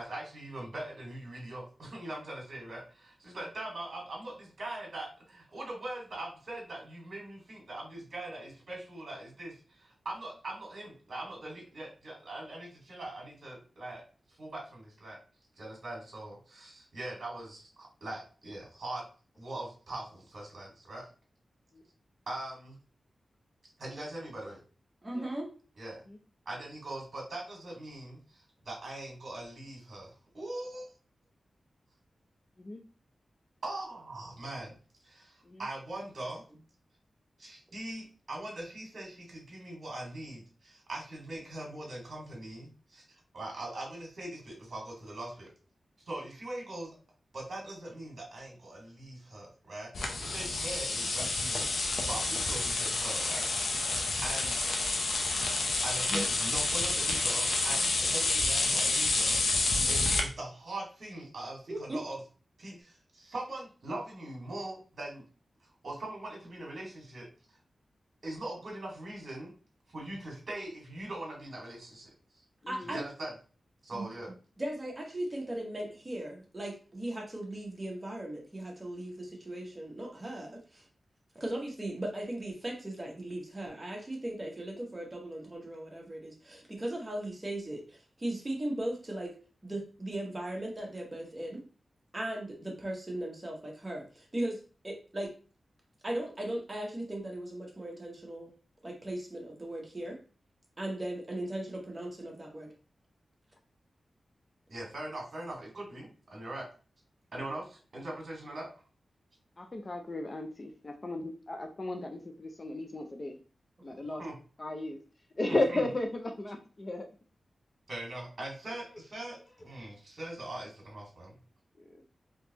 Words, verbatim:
That's actually even better than who you really are. You know what I'm trying to say, right? So it's like, damn, I, I'm not this guy that, all the words that I've said that you made me think that I'm this guy that is special, that is this. I'm not, I'm not him. Like, I'm not the lead. Yeah, yeah, I, I need to chill out. I need to, like, fall back from this, like, do you understand? So, yeah, that was, like, yeah, hard. What a powerful first lines, right? Um, and you guys hear me, by the way? Mm-hmm. Yeah. And then he goes, but that doesn't mean that I ain't got to leave her. Ooh. Mm-hmm. Oh, man. Mm-hmm. I wonder, she, I wonder, she said she could give me what I need. I should make her more than company. Right, I, I'm going to say this bit before I go to the last bit. So, you see where he goes, but that doesn't mean that I ain't got to leave her, right? He said her is actually, but I'm pretty sure he said her, right? And, and again, not one of the leader, and hopefully I'm not a leader, is the hard thing I think a lot of people, someone loving you more than, or someone wanting to be in a relationship is not a good enough reason for you to stay if you don't want to be in that relationship. I, you I, understand? So, yeah. Des, I actually think that it meant here. Like, he had to leave the environment. He had to leave the situation, not her. Because obviously, but I think the effect is that he leaves her. I actually think that if you're looking for a double entendre or whatever it is, because of how he says it, he's speaking both to, like, the, the environment that they're both in and the person themselves, like her. Because, it like, I don't, I don't, I actually think that it was a much more intentional, like, placement of the word here. And then an intentional pronouncing of that word. Yeah, fair enough, fair enough. It could be, and you're right. Anyone else? Interpretation of that? I think I agree with Auntie. As someone, as someone that listens to this song at least once a day, like the last hmm. five years. Yeah. Fair enough. And Sir, Sir, mm, Sir's the artist of the house, man. Yeah.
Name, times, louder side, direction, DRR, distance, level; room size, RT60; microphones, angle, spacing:
voice 1, 0.0-14.0 14.4-15.2 15.6-19.0 19.4-21.0 22.3-22.8 23.8-24.6 25.8-26.0 26.5-30.9 33.6-34.7 35.0-36.4 37.4-43.0 43.3-45.5 46.1-46.9 47.3-53.5 54.0-54.6 55.8-62.2 62.6-65.2 65.8-67.3 68.2-69.5 69.9-72.1 72.9-73.3 73.8-74.3 104.7-106.7 107.3-108.7 114.2-114.4 115.5-115.8 117.9-121.3, right 1 dB, 55° right, -2 dB, 1.7 m, -41 dB
voice 2, 25.0-25.5 61.7-62.0 72.7-73.0 73.9-74.1 74.6-80.9 81.3-89.4 89.6-91.6 92.1-94.6 94.8-95.3 96.0-98.5 98.8-100.2 100.8-102.7 113.8-113.9, right 1 dB, 20° right, -1 dB, 1.2 m, -38 dB
sound 1, 49.9-60.2, left 3 dB, 75° left, 0.7 m, -29 dB
voice 3, 109.6-113.4 113.8-114.2 114.6-115.0 115.4-117.1 121.9-122.0, left 2 dB, 35° left, 5 dB, 0.5 m, -35 dB
3.5 x 3.0 x 2.8 m, 0.37 s
wide cardioid pair, 105°, 0 cm